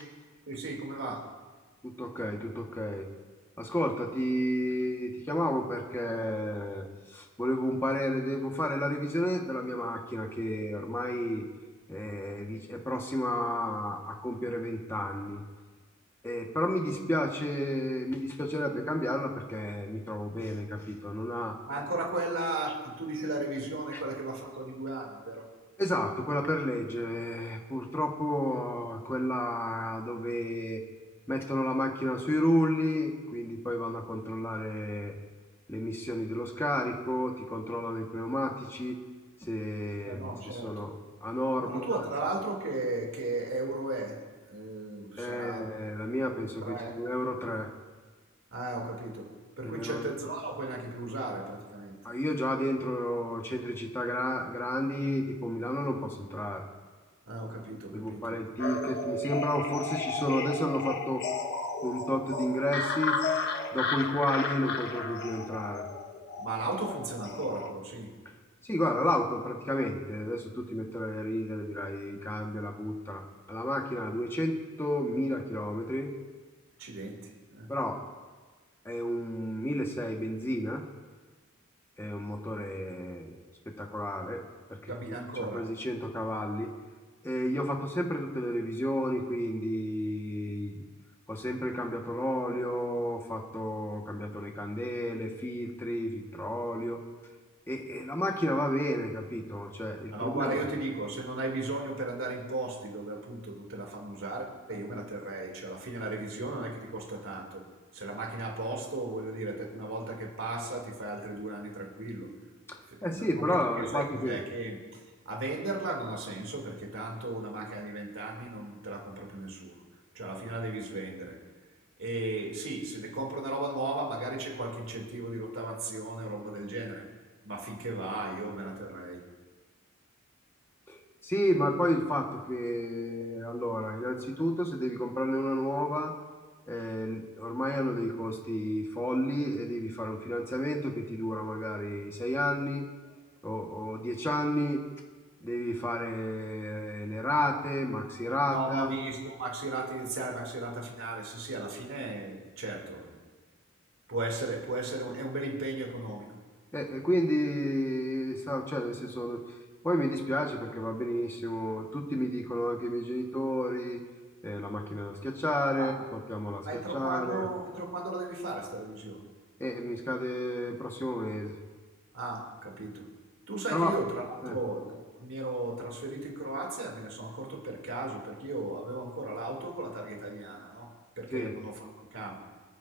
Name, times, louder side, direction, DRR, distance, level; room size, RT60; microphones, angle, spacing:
voice 1, 0.5-1.3 21.7-25.5 40.0-40.9 41.6-44.2 44.5-45.7 46.6-47.0 48.5-51.9 57.2-58.4 66.4-68.1 76.8-77.7 84.9-85.7 100.1-107.6 107.9-112.3 112.9-114.8 115.2-119.8 120.1-121.4 122.0-127.0 127.4-129.2 148.5-153.2 154.1-156.4 165.8-166.0 166.6-169.2 172.1-173.1 173.5-180.9 181.2-182.3, right 2 dB, 85° right, 0 dB, 3.0 m, -36 dB
voice 2, 1.8-3.1 3.6-11.4 11.9-15.4 16.2-21.6 23.9-24.0 25.8-30.8 31.3-35.1 35.7-39.0 39.4-40.9 41.2-42.0 45.2-47.7 49.6-50.1 52.0-56.6 57.9-61.3 61.8-63.2 63.7-65.9 68.6-73.2 73.5-76.1 77.7-78.0 78.8-80.8 82.0-83.4 83.6-85.2 85.5-86.7 87.2-90.9 91.3-97.0 97.7-100.6 112.7-114.4 130.9-136.1 136.7-142.9 143.4-144.8 145.4-148.9 156.7-159.4 159.8-164.0 164.4-166.0 166.3-167.4 169.6-171.6 173.7-173.9 174.4-174.6 181.3-181.5, equal, 10° left, 0 dB, 1.6 m, -32 dB
sound 1, 58.6-67.7, left 3 dB, 55° left, 1.1 m, -33 dB
26.5 x 9.6 x 2.7 m, 1.4 s
head